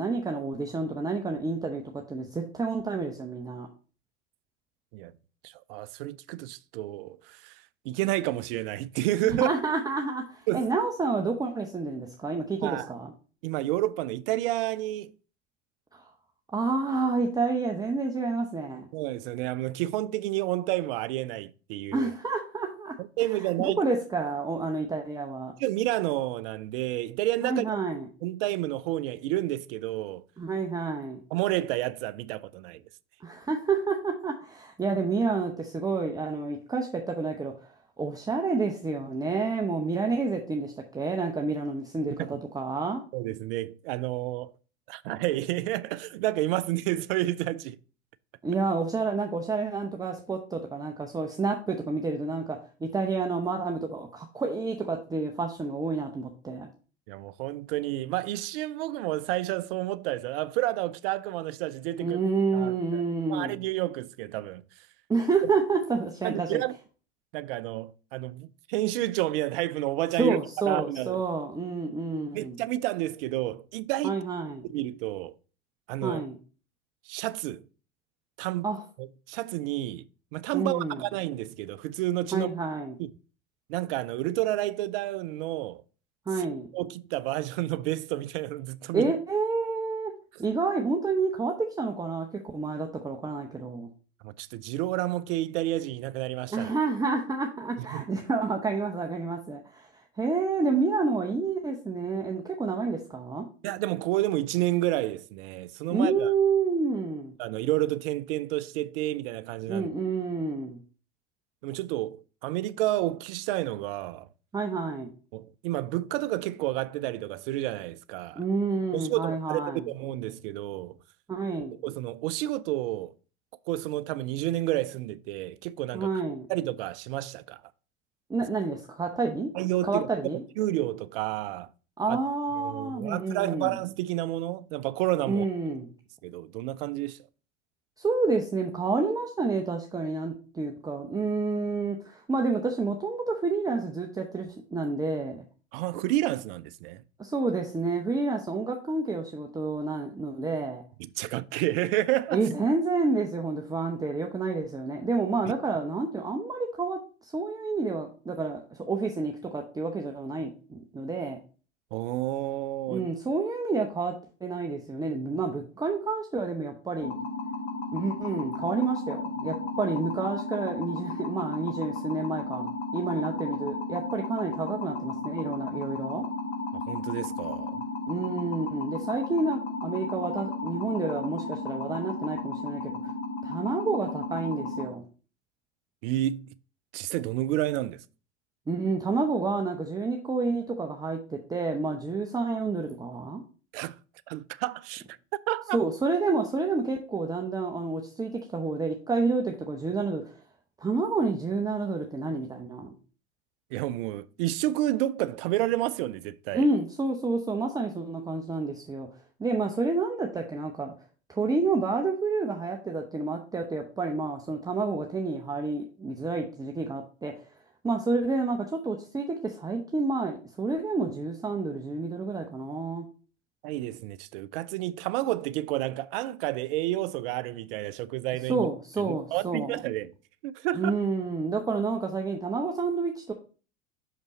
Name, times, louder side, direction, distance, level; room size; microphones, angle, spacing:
voice 1, 0.0-3.7 9.2-13.1 15.9-16.0 16.5-18.9 21.9-23.0 23.6-25.5 27.4-28.1 30.4-31.2 33.2-37.7 38.0-43.0 48.4-56.7 62.0-63.6 65.1-66.6 70.2-72.6 74.0-74.6 76.0-76.4 78.6-78.8 80.5-81.0 82.3-83.0 86.3-86.7 88.9-90.1 90.4-93.9 96.5-103.5 105.9-107.3 109.7-110.8 114.5-115.1 118.4-119.9 121.3-121.7 125.9-126.5 128.3-129.5 129.8-130.4 132.0-133.7 135.3-135.9 138.0-145.4 147.2-150.8 152.3-161.4 162.9-164.1 164.4-167.1 167.9-176.3 178.1-183.1 183.4-185.0 188.7-193.4 195.7-200.3 200.8-202.9 206.5-209.1 209.4-210.9 211.3-217.3 217.8-223.1 228.5-229.8 230.7-233.3, right 4 dB, 10° right, 0.7 m, -29 dB
voice 2, 5.4-9.5 10.5-10.7 12.6-12.9 13.4-15.1 18.9-22.1 23.0-23.8 25.6-27.7 28.2-30.2 31.3-32.8 42.1-42.3 43.1-44.5 44.9-47.8 57.1-62.2 62.5-63.0 63.3-64.6 66.2-66.8 67.3-70.4 70.7-71.2 72.3-74.2 74.7-75.3 75.9-76.2 77.1-77.6 78.4-78.7 79.0-80.0 80.3-82.5 83.0-83.1 83.7-85.8 86.7-89.1 94.2-96.7 97.8-98.1 103.6-106.3 107.4-109.9 111.6-114.3 115.3-118.4 118.9-121.0 121.6-123.1 123.7-126.1 126.5-127.6 129.5-130.1 130.6-131.7 132.1-132.2 132.6-135.5 136.2-137.2 145.7-147.0 151.2-152.4 161.9-163.1 176.9-177.8 186.0-186.5 186.9-188.0 193.7-194.0 194.3-195.0 195.5-195.8 203.7-206.7 223.6-228.7 229.0-230.1 230.4-231.0, right 16 dB, 55° right, 0.5 m, -30 dB
sound 1, 167.0-184.8, left 3 dB, 65° left, 1.9 m, -34 dB
6.0 x 5.2 x 4.1 m
hypercardioid pair, 85°, 35 cm